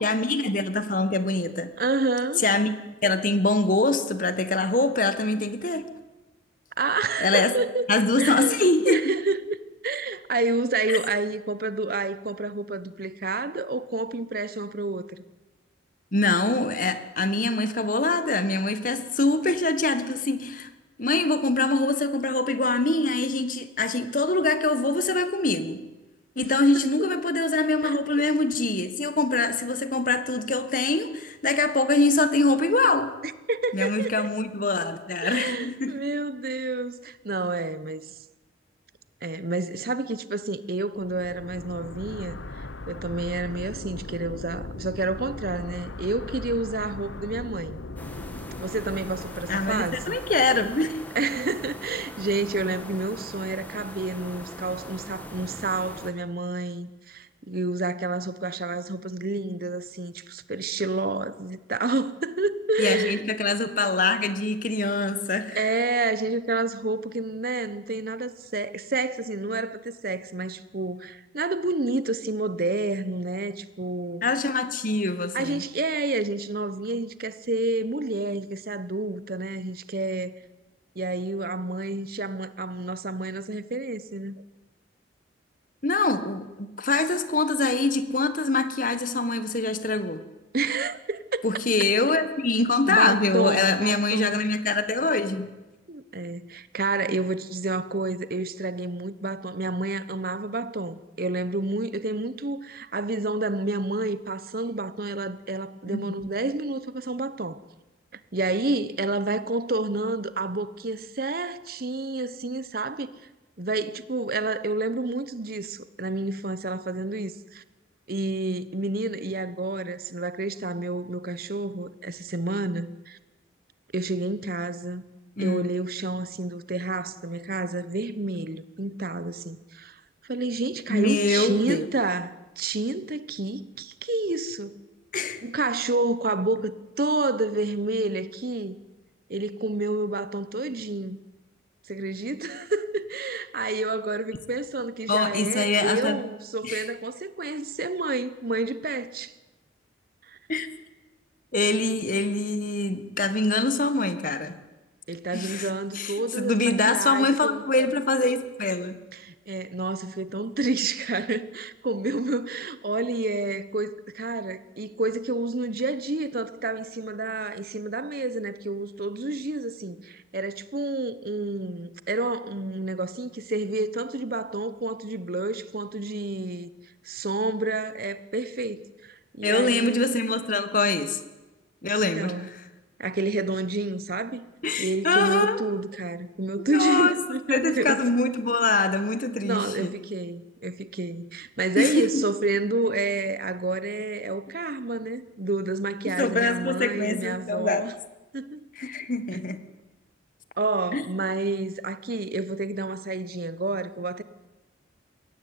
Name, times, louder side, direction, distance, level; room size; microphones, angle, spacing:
voice 1, 0.0-1.7 2.4-2.7 3.0-5.8 7.2-7.5 7.9-9.0 10.9-11.0 16.1-20.7 21.0-25.8 26.4-33.1 33.7-35.9 49.5-51.0 62.8-65.6 74.2-75.6 85.8-90.2 91.4-95.5 105.9-106.1 125.4-125.7 130.9-131.9 135.1-135.4 145.1-146.2 146.6-146.8 150.5-150.7 151.5-154.6 155.3-155.7 155.9-159.0 179.4-181.2 181.8-182.3 184.6-185.6 186.7-187.2 187.5-189.9 191.8-192.2 196.1-197.8 198.8-199.6 200.9-201.0, left 3 dB, 45° left, 1.5 m, -24 dB
voice 2, 1.8-2.4 6.8-7.9 8.2-8.6 8.8-15.2 26.4-27.1 27.8-28.0 33.5-34.3 35.2-38.1 39.2-47.8 48.6-50.2 51.1-63.2 65.5-74.2 75.3-80.4 80.9-84.4 90.5-91.5 92.9-94.4 95.9-107.6 108.1-113.1 113.6-117.6 118.1-123.2 123.9-125.0 125.4-130.0 130.3-134.7 135.4-138.8 139.3-141.2 141.9-149.3 150.3-150.4 155.1-157.6 159.1-176.7 177.0-180.0 182.0-182.5 183.0-184.5 184.8-188.0 189.4-197.9 198.3-198.6 200.6-204.2, right 2 dB, 50° right, 1.0 m, -29 dB
sound 1, 41.0-50.9, left 2 dB, 85° left, 1.0 m, -39 dB
sound 2, 48.0-56.1, equal, 10° left, 1.9 m, -41 dB
21.5 x 16.5 x 9.5 m
head